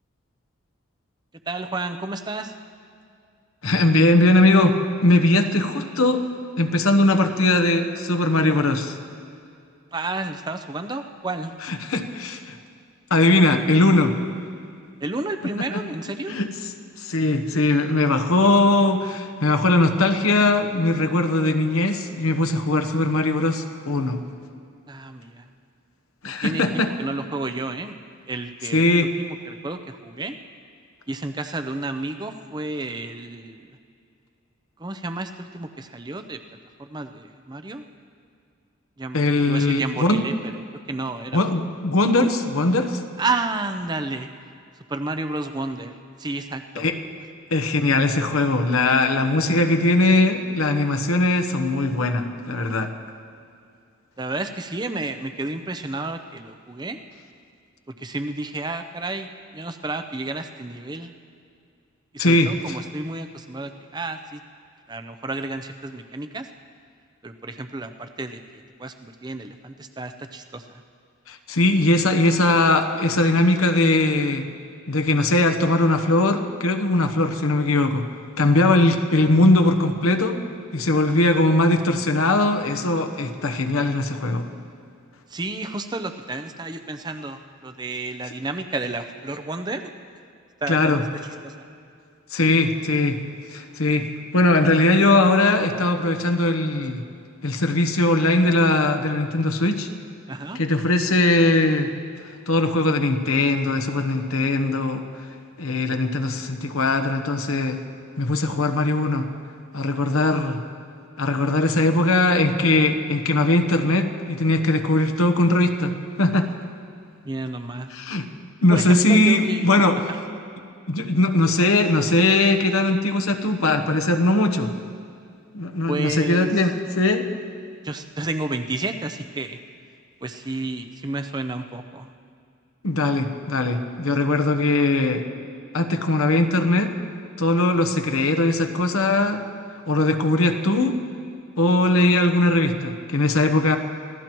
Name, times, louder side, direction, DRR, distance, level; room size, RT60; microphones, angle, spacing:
voice 1, 1.5-2.5 9.9-11.5 15.0-16.3 24.9-25.4 26.2-28.0 28.3-29.1 29.5-30.4 31.1-33.8 34.8-36.4 36.8-37.8 39.0-40.6 40.9-41.4 43.2-44.3 44.9-46.9 54.2-57.0 58.0-59.3 59.5-61.1 62.1-64.4 64.9-66.5 67.2-70.8 78.5-78.7 85.3-89.9 90.6-91.0 91.4-91.7 100.3-100.6 111.8-112.1 117.2-117.9 118.7-119.7 120.1-120.2 125.9-126.6 127.8-129.6 130.2-132.1, right 2 dB, 20° right, 8 dB, 0.6 m, -31 dB
voice 2, 3.6-6.3 6.6-8.9 11.6-12.6 13.1-14.2 15.4-15.8 16.3-16.5 17.0-24.2 26.2-26.9 28.7-29.1 39.1-40.2 41.3-43.0 46.8-46.9 47.5-52.9 62.2-62.5 71.3-74.5 74.9-78.1 78.4-80.4 80.7-84.5 90.7-91.0 92.3-93.2 93.5-94.1 94.3-97.0 97.4-99.9 100.5-101.9 102.5-105.0 105.6-107.8 108.2-109.3 109.7-110.6 111.2-115.9 116.2-116.5 117.9-118.2 118.6-120.1 120.9-124.7 125.5-127.3 132.8-135.3 135.7-136.9 137.4-139.4 139.9-140.9 141.6-143.8, left 2 dB, 85° left, 5 dB, 1.0 m, -20 dB
26.0 x 16.0 x 3.1 m, 2.4 s
head